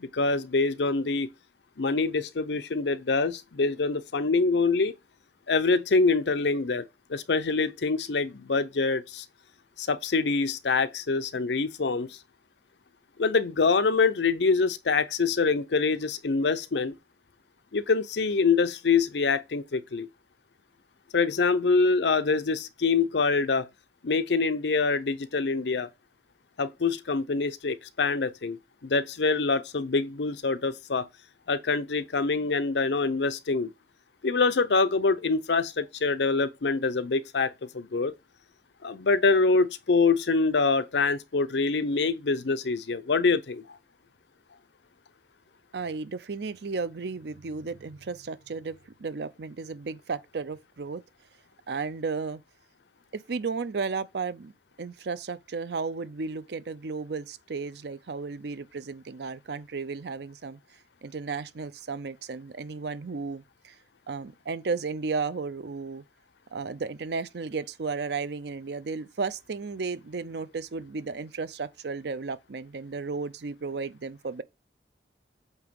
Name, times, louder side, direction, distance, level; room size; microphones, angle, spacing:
voice 1, 0.0-1.3 1.8-4.9 5.5-6.8 7.1-9.2 9.8-12.2 13.2-16.9 17.7-20.1 21.1-23.6 24.0-25.9 26.6-31.1 31.5-33.7 34.2-38.1 38.8-43.6, left 4 dB, 75° left, 0.6 m, -25 dB
voice 2, 45.7-51.0 51.7-52.4 53.1-54.5 54.8-60.6 61.0-63.7 64.1-66.0 66.5-74.4, right 4 dB, 65° right, 0.5 m, -34 dB
8.1 x 2.9 x 5.2 m
head